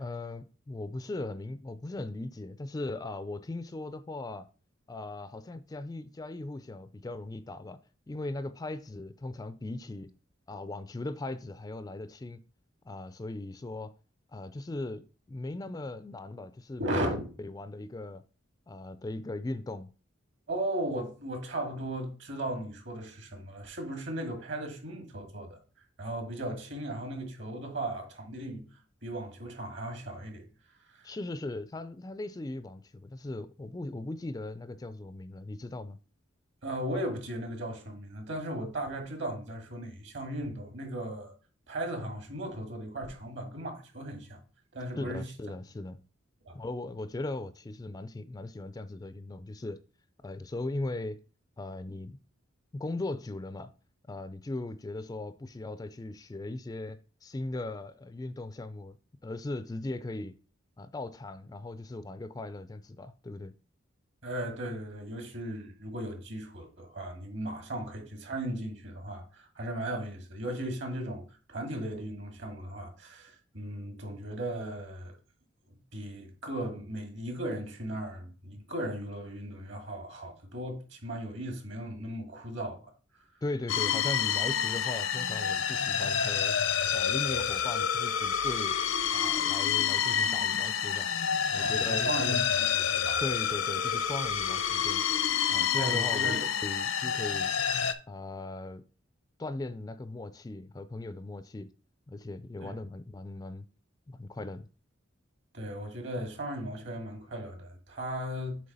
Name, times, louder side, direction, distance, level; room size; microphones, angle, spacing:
voice 1, 0.0-4.5 4.9-7.8 8.1-10.1 10.5-12.4 12.8-13.9 14.3-18.2 18.7-19.9 31.0-36.0 45.0-46.0 46.5-49.8 50.2-51.2 51.6-52.2 52.7-53.7 54.1-59.0 59.2-60.4 60.8-63.5 83.4-86.6 86.9-88.8 89.1-91.1 91.5-92.4 93.2-95.1 95.5-96.4 96.6-97.5 98.1-98.8 99.4-101.7 102.1-103.7 104.1-104.7, left 2 dB, 20° left, 0.3 m, -38 dB
voice 2, 16.8-17.3 20.5-25.6 26.0-28.7 29.0-30.4 30.9-31.1 36.6-41.3 41.7-44.4 44.7-45.3 46.4-46.6 64.2-75.2 75.9-82.9 91.6-93.2 95.7-96.4 102.6-102.8 105.5-108.6, right 1 dB, 60° right, 2.0 m, -37 dB
sound 1, 83.7-97.9, left 8 dB, 85° left, 0.7 m, -28 dB
7.7 x 3.2 x 5.4 m
head